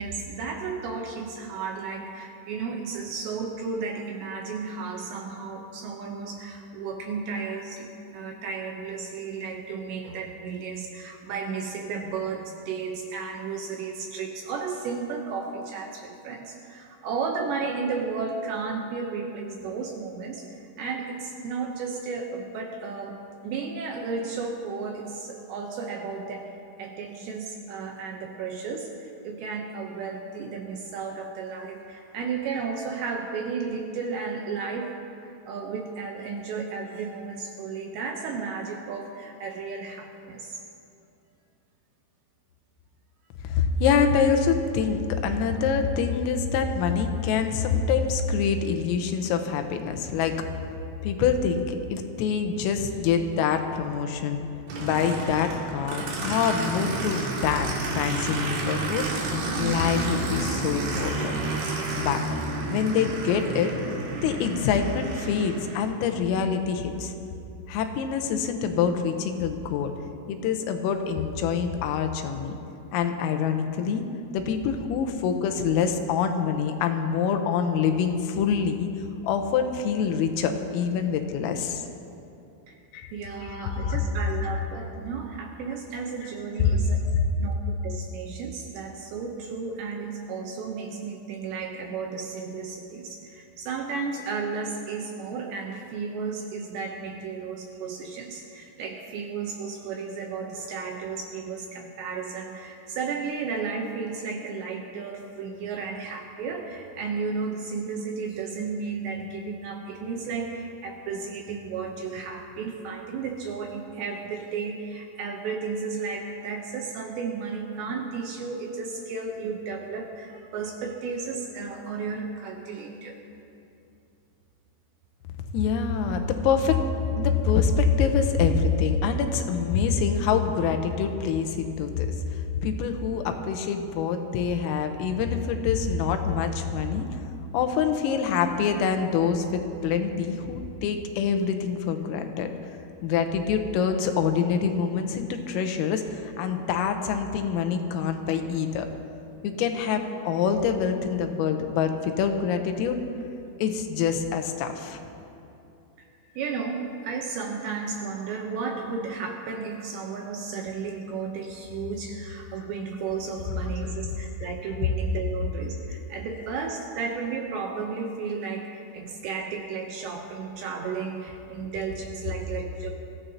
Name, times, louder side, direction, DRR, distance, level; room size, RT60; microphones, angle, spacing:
voice 1, 0.0-34.9 35.2-40.6 82.7-82.8 83.1-87.0 87.4-123.2 156.4-172.9, right 5 dB, 80° right, 1 dB, 2.7 m, -33 dB
voice 2, 43.4-50.5 51.0-54.5 54.8-59.1 59.6-61.3 61.9-62.3 62.7-63.8 64.2-67.1 67.7-69.9 70.3-72.5 72.9-74.0 74.3-78.9 79.2-81.9 82.9-83.1 83.5-84.0 86.6-86.8 87.1-87.2 125.5-126.8 127.2-137.1 137.5-142.5 143.0-148.9 149.4-153.0 153.6-155.0, left 6 dB, 85° left, 6 dB, 3.5 m, -25 dB
Aircraft, 54.7-65.8, right 2 dB, 60° right, 3.5 m, -30 dB
23.5 x 15.5 x 2.8 m, 2.7 s
omnidirectional pair, 5.9 m